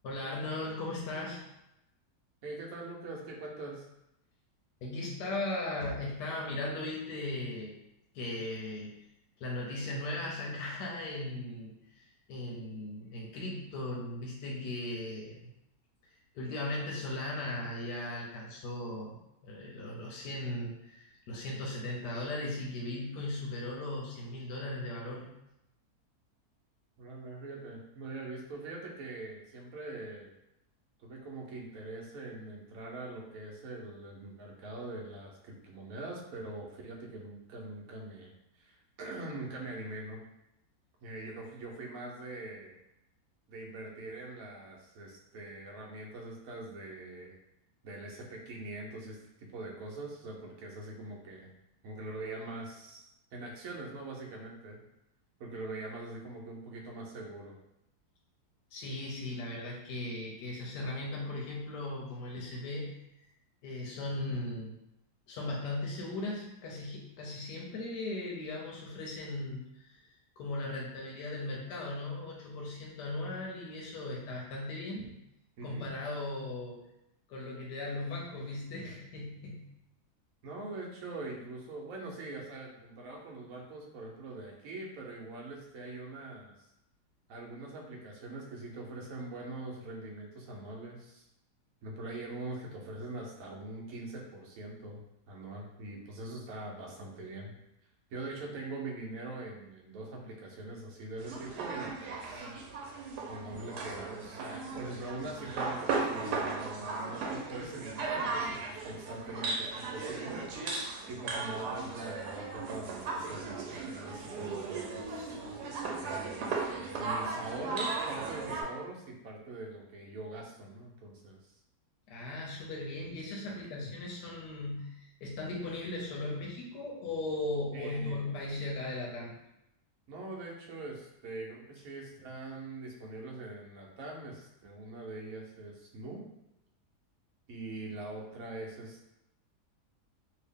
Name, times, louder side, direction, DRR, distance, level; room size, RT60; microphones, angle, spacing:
voice 1, 0.0-1.4 4.8-7.7 8.1-8.9 9.4-15.5 16.3-19.2 19.4-25.3 58.7-63.0 63.6-64.7 65.3-70.0 70.4-75.1 75.6-76.8 77.3-79.7 122.1-129.3, left 2 dB, 90° left, -2 dB, 1.3 m, -37 dB
voice 2, 2.4-3.9 27.0-30.3 31.0-40.2 41.0-42.7 43.5-47.3 47.8-49.2 49.5-51.5 51.8-54.8 55.4-57.5 75.6-75.9 80.4-86.7 87.3-91.3 91.8-97.5 98.1-102.5 103.3-110.4 111.1-115.4 116.0-121.6 123.5-123.9 127.7-128.2 130.1-136.2 137.5-139.1, right 2 dB, 65° right, -1 dB, 1.1 m, -43 dB
sound 1, 101.2-118.6, right 4 dB, 85° right, 1.2 m, -36 dB
2.8 x 2.8 x 3.5 m, 0.85 s
omnidirectional pair, 1.7 m